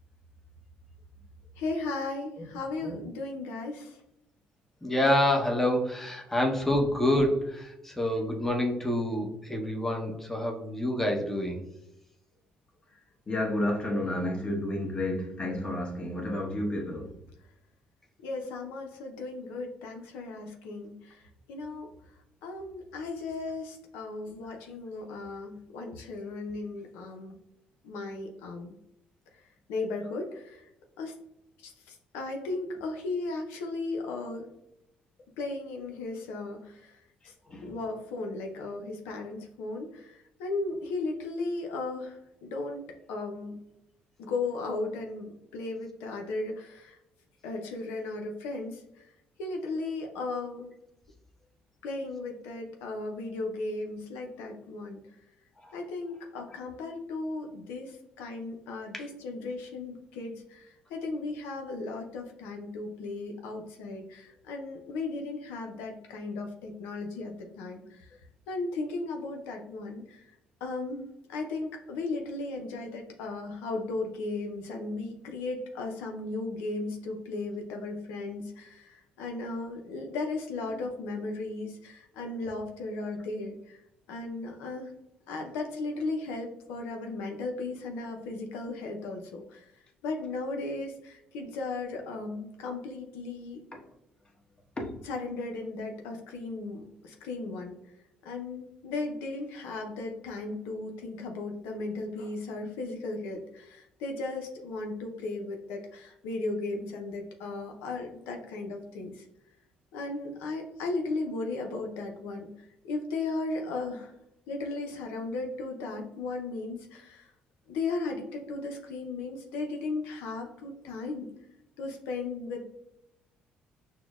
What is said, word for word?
Hey, hi, how are you doing, guys? Yeah, hello. I'm so good. So, good morning to everyone. So, how you guys doing? Yeah, good afternoon. I'm actually doing great. Thanks for asking. What about you people? Yes, I'm also doing good. Thanks for asking. You know, um, I just uh watching uh one children in um my um neighborhood. Uh, s- s- I think uh, he actually uh playing in his uh s- wa- phone, like uh, his parents' phone, and he literally uh don't um go out and play with the other uh, children or friends. He literally uh, playing with that uh, video games like that one. I think uh, compared to this kind uh, this generation kids, I think we have a lot of time to play outside, and we didn't have that kind of technology at the time. And thinking about that one, um, I think we literally enjoy that uh, outdoor games, and we create uh, some new games to play with our friends. And uh, l- there is lot of memories and laughter are there, and uh, uh, that's literally help for our mental peace and our physical health also. But nowadays, kids are um, completely surrendered in that uh, screen screen one, and they didn't have the time to think about the mental peace or physical health. They just want to play with that video games and that uh, or that kind of things. And i i literally worry about that one. If they are uh, literally surrounded to that one means they are addicted to the screen, means they didn't have to time to spend with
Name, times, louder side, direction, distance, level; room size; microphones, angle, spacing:
voice 1, 1.6-4.0 18.2-21.2 21.5-21.9 22.4-27.4 27.8-28.8 29.3-30.7 31.0-31.1 31.6-34.5 35.4-37.3 37.6-43.6 44.2-47.0 47.4-49.1 49.4-50.7 51.8-55.0 55.7-68.2 68.5-70.3 70.6-83.8 84.1-84.9 85.3-89.7 90.0-93.6 95.0-97.8 98.2-109.2 109.9-114.1 114.5-117.3 117.7-121.3 121.8-122.7, left 3 dB, 90° left, 0.5 m, -36 dB
voice 2, 4.8-11.6 58.9-59.1, left 1 dB, 10° left, 0.8 m, -27 dB
voice 3, 13.3-17.1 37.5-37.7 55.6-55.7 94.8-94.9, left 1 dB, 30° left, 1.2 m, -31 dB
5.9 x 2.1 x 2.3 m
supercardioid pair, 75°, 4 cm